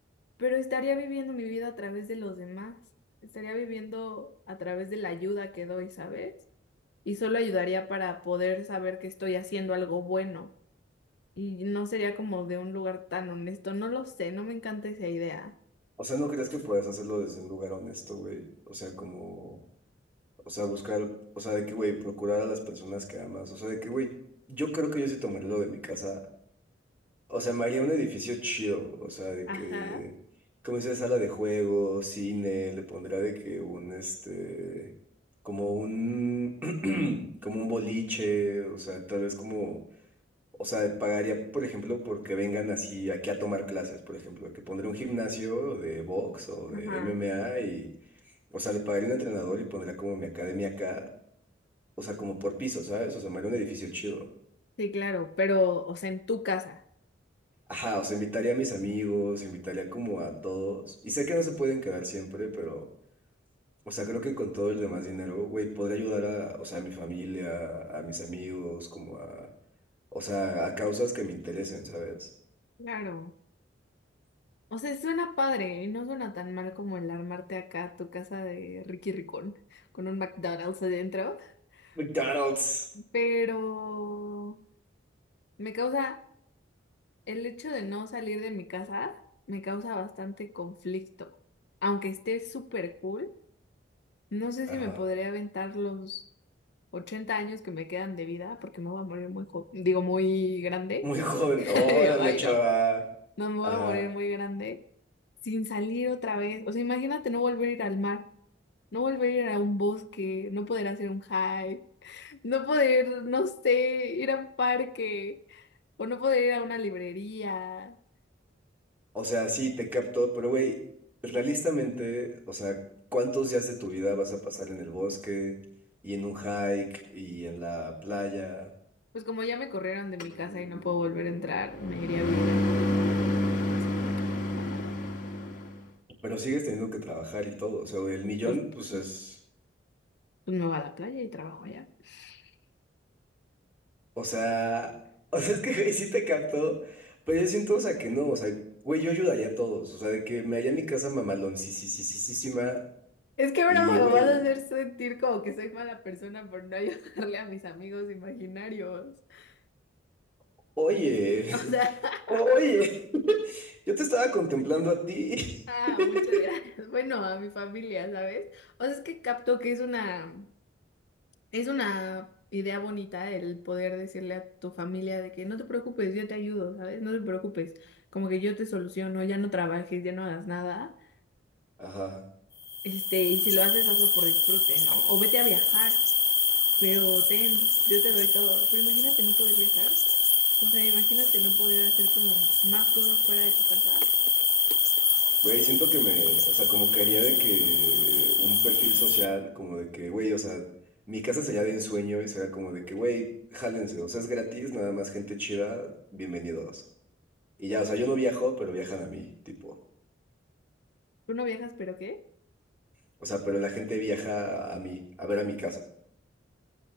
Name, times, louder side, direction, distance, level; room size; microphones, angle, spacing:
voice 1, 0.4-2.8 3.3-6.4 7.1-10.5 11.4-15.5 29.5-30.0 46.7-47.1 54.8-56.8 72.8-73.3 74.7-81.5 81.8-81.9 83.1-84.6 85.6-86.2 87.3-89.2 89.5-91.3 91.8-93.3 94.3-96.2 96.9-101.1 101.6-102.6 103.4-104.8 105.4-108.3 108.9-115.7 116.0-118.0 129.1-133.0 133.7-133.9 134.6-135.0 138.4-138.6 138.9-139.0 140.5-142.4 153.4-159.5 161.5-162.4 165.7-166.6 166.9-170.5 171.5-180.9 182.8-186.0 186.8-190.0 190.6-194.1 211.3-212.2, left 4 dB, 65° left, 0.7 m, -31 dB
voice 2, 16.0-19.6 20.5-21.1 21.4-24.1 24.5-26.2 27.3-30.1 30.6-34.9 35.4-39.8 40.6-47.9 48.5-51.1 52.0-54.3 57.7-62.8 63.9-69.5 70.1-72.3 82.0-82.9 94.7-95.0 101.0-103.0 103.6-104.0 119.1-120.8 121.2-122.8 123.1-125.5 126.0-128.7 136.2-139.4 144.2-144.9 145.3-148.6 148.8-152.8 153.7-154.4 160.8-161.6 162.3-165.6 166.0-166.5 181.8-182.2 195.4-200.6 201.1-206.8 207.6-209.7 213.2-215.8, equal, 10° right, 3.9 m, -31 dB
sound 1, 130.2-135.8, left 1 dB, 45° left, 2.0 m, -29 dB
sound 2, 182.7-199.3, left 7 dB, 20° left, 0.7 m, -23 dB
22.0 x 9.2 x 3.3 m
head